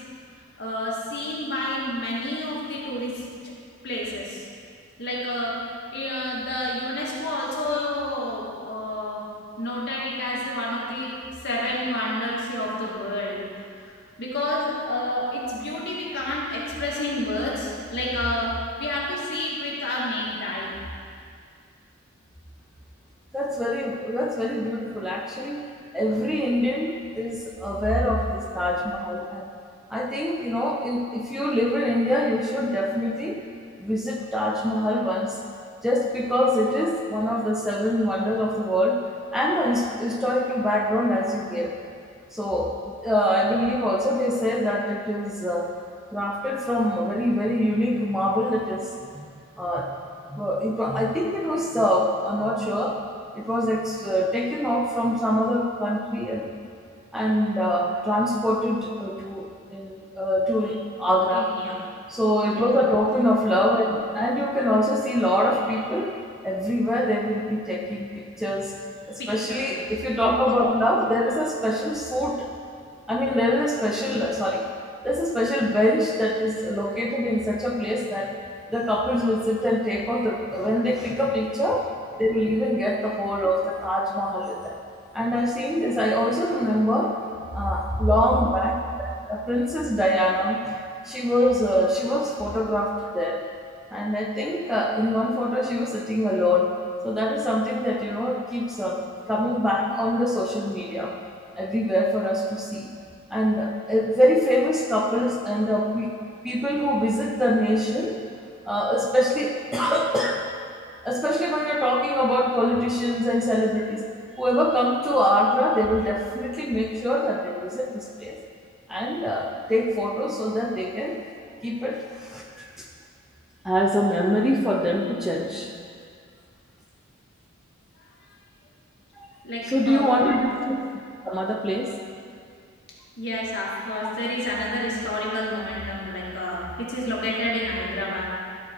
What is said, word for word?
uh, seen by many of the tourist places. Like uh, uh, the UNESCO also uh, noted it as one of the seven wonders of the world, because uh, its beauty we can't express in words. Like uh, we have to see it with our naked eye. That's very that's very beautiful. Actually, every Indian is aware of this Taj Mahal, and I think you know in, if you live in India, you should definitely visit Taj Mahal once, just because it is one of the seven wonders of the world and the his- historical background as you gave. So uh, I believe also they say that it is uh, crafted from a very very unique marble that is uh, well, it wa- I think it was, uh, I'm not sure, it was ex- uh, taken out from some other country and, and uh, transported uh, to, in, uh, to Agra. Yeah. So it was a token of love, and, and you can also see a lot of people everywhere. They will be taking pictures, especially Pictures. if you talk about love. There is a special suit. I mean, there is a special, uh, sorry, there's a special bench that is located in such a place that the couples will sit and take out the, when they click a picture, they will even get the whole of the Taj Mahal in there. And I've seen this, I also remember uh, long back, uh, Princess Diana, she was, uh, she was photographed there. And I think uh, in one photo she was sitting alone. So that is something that you know keeps uh, coming back on the social media everywhere for us to see. And uh, very famous couples and uh, pe- people who visit the nation, uh, especially especially when you're talking about politicians and celebrities, whoever come to Agra, they will definitely make sure that they visit this place and uh, take photos so that they can keep it as a memory for them to cherish. Like So, do you want to uh, visit some other place? yes, of course, there is another historical momentum like uh, which is located in Hyderabad.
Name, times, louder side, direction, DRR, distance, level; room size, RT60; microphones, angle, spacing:
voice 1, 0.6-3.3 3.8-4.5 5.0-5.5 5.9-9.2 9.6-11.1 11.4-13.4 14.2-18.5 18.8-20.7 61.3-61.7 62.4-62.7 69.2-69.7 129.4-130.4 133.2-138.2, left 1 dB, 60° left, -5 dB, 2.0 m, -29 dB
voice 2, 23.3-25.6 25.9-29.5 29.9-33.4 33.8-35.4 35.8-39.0 39.3-41.7 42.3-42.7 43.0-45.7 46.1-49.3 49.6-49.9 50.3-53.0 53.3-56.5 57.1-61.5 62.1-66.2 66.4-68.7 69.1-72.5 73.1-74.7 75.0-78.3 78.7-81.9 82.2-84.8 85.1-87.1 87.5-88.8 89.0-90.8 91.0-93.4 93.9-96.7 97.0-99.0 99.3-101.1 101.6-102.9 103.3-106.1 106.4-108.2 108.6-110.4 111.0-114.0 114.4-118.4 118.9-121.2 121.6-122.9 123.6-125.7 129.1-129.3 129.6-130.8 131.2-131.9, equal, ahead, -2 dB, 0.6 m, -24 dB
13.5 x 4.7 x 4.5 m, 2.2 s
head